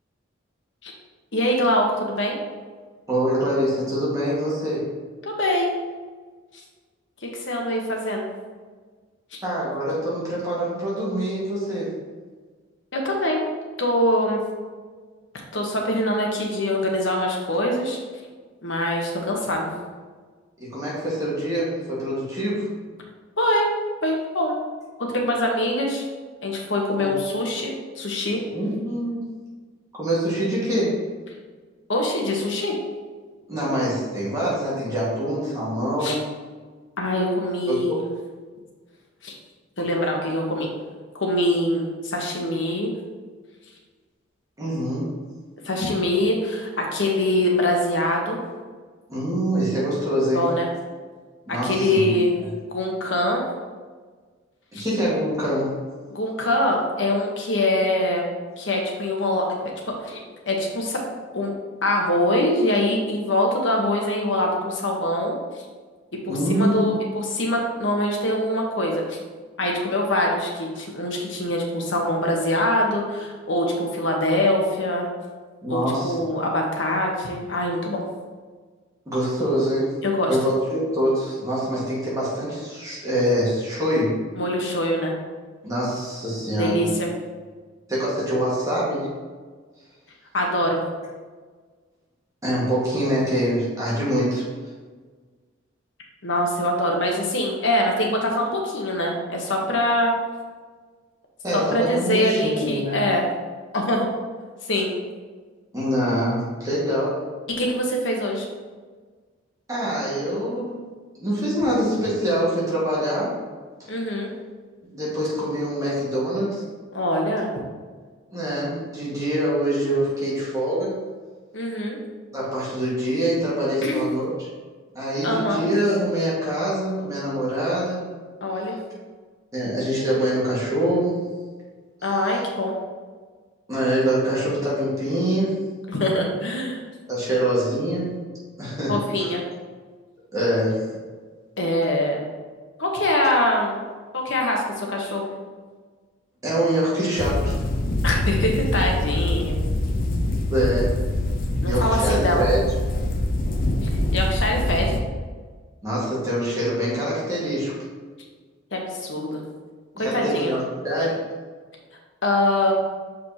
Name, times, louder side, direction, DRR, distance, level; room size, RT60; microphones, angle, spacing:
voice 1, 1.3-2.4 5.2-5.7 7.2-8.3 12.9-13.4 13.8-14.4 15.5-18.0 18.6-19.7 23.4-23.7 24.0-24.6 25.0-26.0 26.4-28.4 31.9-32.7 36.0-36.2 37.0-38.1 39.2-39.3 39.8-40.7 41.1-42.9 45.6-48.4 50.3-50.7 51.5-52.4 52.7-53.4 54.7-54.9 56.1-58.2 58.6-59.5 60.0-60.2 60.5-61.0 61.3-61.5 61.8-65.4 66.3-69.2 69.6-75.1 75.7-78.0 80.0-80.4 84.4-85.1 86.5-87.1 90.3-90.8 96.2-100.1 101.5-103.2 103.7-104.1 104.7-104.9 107.6-108.5 113.9-114.3 116.9-117.5 121.5-122.0 123.8-124.1 125.2-125.6 128.4-128.7 132.0-132.8 135.9-136.8 138.9-139.4 141.6-142.2 142.8-143.8 144.1-145.3 148.0-149.6 151.6-152.4 154.1-155.0 158.7-159.4 160.0-160.5 162.2-162.7, left 1 dB, 70° left, 0 dB, 1.1 m, -23 dB
voice 2, 3.1-4.9 9.4-11.9 20.6-22.7 27.0-27.1 28.5-29.2 30.0-31.0 33.5-36.2 37.7-38.0 44.6-45.1 49.1-50.4 51.5-52.1 54.7-55.8 66.3-66.9 75.6-76.1 79.0-80.0 80.3-84.2 85.6-86.8 87.9-89.1 92.4-94.4 101.4-103.0 105.7-107.2 109.7-110.8 111.2-113.4 114.9-116.7 118.3-120.9 122.3-124.5 124.9-128.1 129.5-131.2 133.7-135.6 137.1-138.1 138.6-139.0 140.3-140.9 146.4-147.6 150.5-150.9 151.7-152.6 155.8-157.7 159.9-161.3, equal, 15° right, -7 dB, 1.7 m, -24 dB
sound 1, 147.2-155.0, left 1 dB, 45° left, 0.5 m, -24 dB
6.4 x 5.1 x 2.9 m, 1.4 s
head